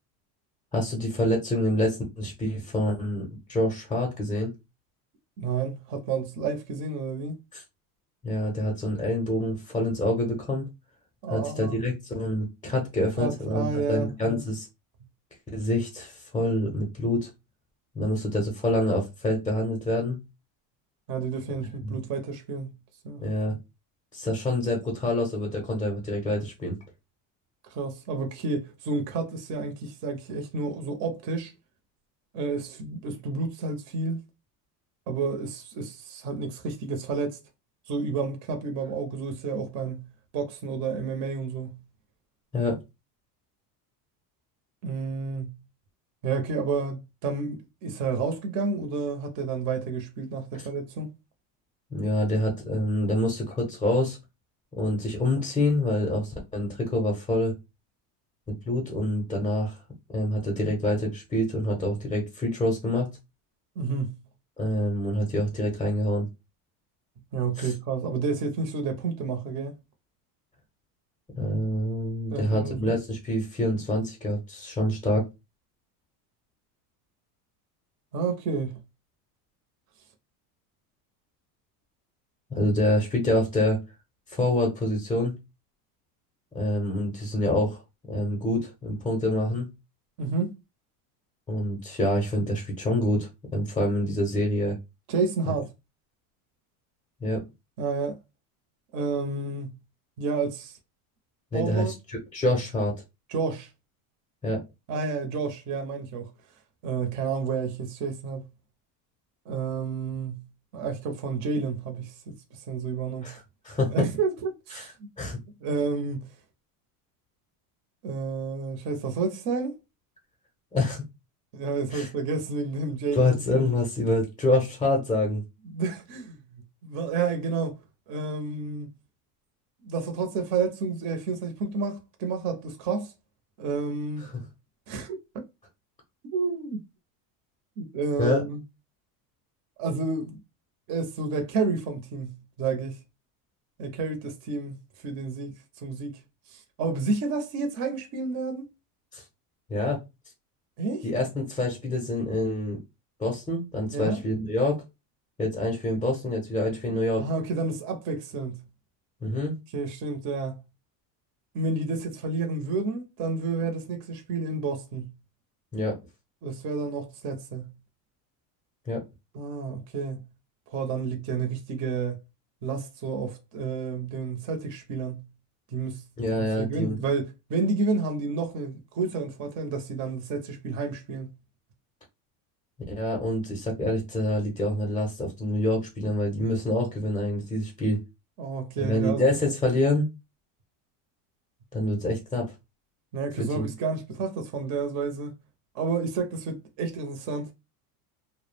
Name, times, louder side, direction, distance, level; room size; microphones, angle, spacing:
voice 1, 0.7-4.5 7.5-7.6 8.2-10.7 11.3-14.7 15.5-17.3 18.0-20.2 21.8-22.0 23.2-23.6 24.1-26.8 42.5-42.8 51.9-54.2 54.8-57.5 58.5-59.8 60.1-63.1 64.6-66.3 67.6-67.7 71.4-75.2 82.5-83.8 84.3-85.3 86.5-87.8 88.1-89.7 91.5-94.8 97.2-97.4 101.5-101.9 102.3-102.9 104.4-104.6 113.2-114.1 114.7-114.8 115.2-115.4 120.7-121.0 121.9-122.1 123.1-125.4 134.2-134.3 138.2-138.4 149.1-149.2 149.7-150.0 151.0-152.8 153.2-154.8 155.4-157.3 159.2-159.6 165.7-166.0 168.9-169.0 176.2-176.9 182.9-188.0 188.8-190.1 191.7-192.5 193.4-193.7, left 1 dB, 10° left, 0.6 m, -26 dB
voice 2, 5.4-7.3 11.2-11.8 13.2-14.1 21.1-22.7 23.0-23.2 27.7-31.5 32.3-34.2 35.1-37.4 37.9-41.8 44.8-45.6 46.2-51.1 63.8-64.2 67.3-69.8 72.3-73.0 78.1-78.8 90.2-90.5 95.1-95.7 97.8-98.2 98.9-99.8 100.2-100.8 101.5-101.9 103.3-103.7 104.9-106.3 106.8-108.5 109.5-110.5 110.7-113.4 113.9-115.1 115.6-116.3 118.0-119.8 121.5-123.3 125.7-126.4 126.8-127.8 128.1-128.9 129.8-133.1 133.6-134.3 134.9-135.5 136.3-136.8 137.8-138.6 139.8-140.4 140.9-143.0 143.8-144.8 145.0-146.1 146.5-148.6 150.8-151.1 153.9-154.2 157.2-158.6 159.7-160.6 161.5-165.1 166.4-167.7 169.3-170.2 170.7-172.2 172.6-175.3 175.7-176.0 176.3-181.3 188.4-189.2 193.1-195.3 195.7-197.5, right 4 dB, 40° right, 0.6 m, -30 dB
2.2 x 2.0 x 3.2 m
supercardioid pair, 135°, 46 cm